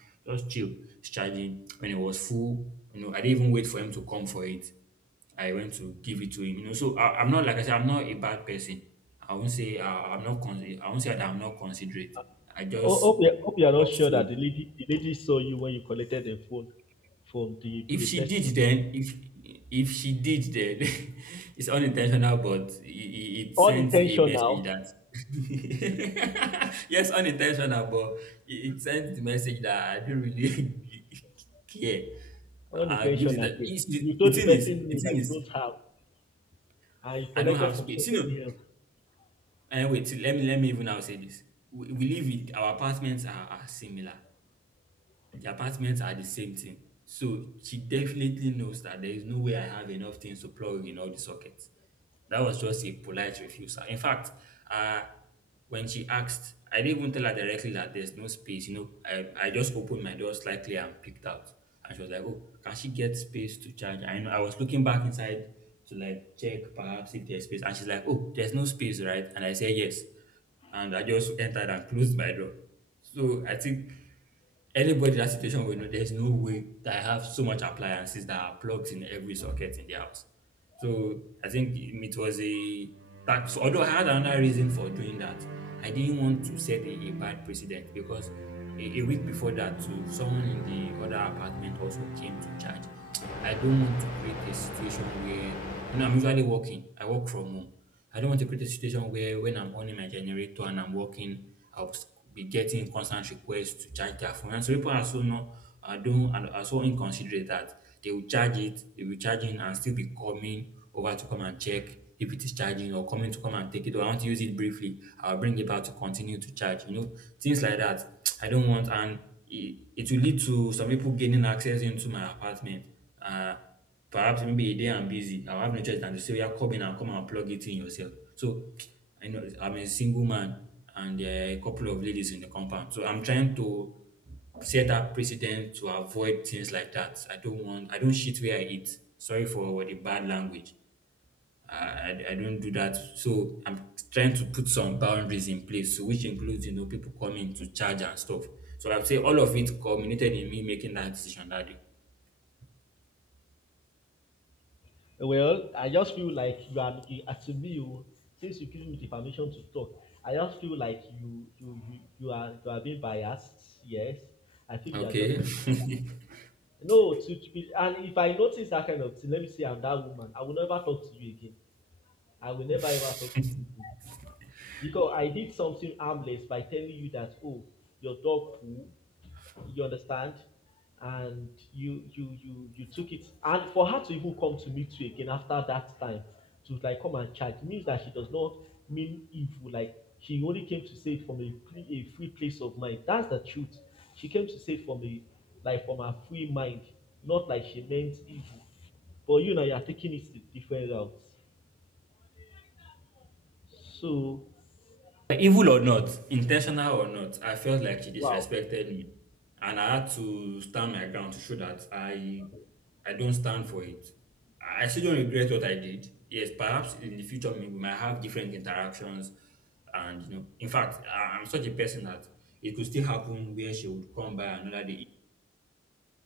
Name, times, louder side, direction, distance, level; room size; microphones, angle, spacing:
voice 1, 0.3-4.6 5.4-8.8 9.2-12.1 12.5-13.0 13.8-14.3 17.9-24.9 25.1-31.2 31.7-32.3 32.7-34.7 35.0-35.4 37.3-38.3 39.7-41.4 41.7-44.2 45.3-46.8 47.1-51.5 52.3-55.1 55.7-61.4 61.8-65.5 65.9-70.0 70.7-72.6 73.1-74.0 74.7-80.2 80.8-82.9 83.3-85.5 85.8-88.3 88.8-92.9 93.1-95.6 95.9-97.7 98.1-101.4 101.7-102.0 102.4-105.5 105.8-107.7 108.0-111.9 112.2-119.2 119.5-122.8 123.2-123.6 124.1-128.7 129.2-130.6 130.9-133.9 134.5-139.0 139.2-140.7 141.7-148.5 148.8-151.8 158.9-159.1 164.9-166.5 172.8-173.5 174.0-174.9 179.4-179.5 205.3-209.1 209.6-212.5 213.0-214.0 214.6-219.4 219.9-222.2 222.6-225.0, right 3 dB, 45° right, 0.7 m, -30 dB
voice 2, 12.8-16.7 17.3-18.3 23.6-24.6 32.7-33.7 34.0-35.8 37.0-38.5 70.6-70.7 80.8-80.9 155.2-158.0 158.4-159.9 160.2-163.4 163.8-164.2 164.7-165.5 166.8-171.5 172.4-173.3 173.8-173.9 174.3-174.4 174.8-177.6 178.0-178.9 179.6-180.4 181.0-181.5 181.7-186.2 186.7-188.6 188.9-189.9 190.2-193.9 194.2-195.2 195.6-196.8 197.2-198.6 199.3-201.1 202.4-202.5 202.8-202.9 203.8-204.4 208.2-208.4 212.5-212.6, left 3 dB, 30° left, 0.5 m, -30 dB
sound 1, 82.8-93.8, right 2 dB, 70° right, 1.5 m, -41 dB
sound 2, 89.7-96.2, left 2 dB, 45° left, 5.0 m, -39 dB
19.0 x 12.5 x 4.7 m
head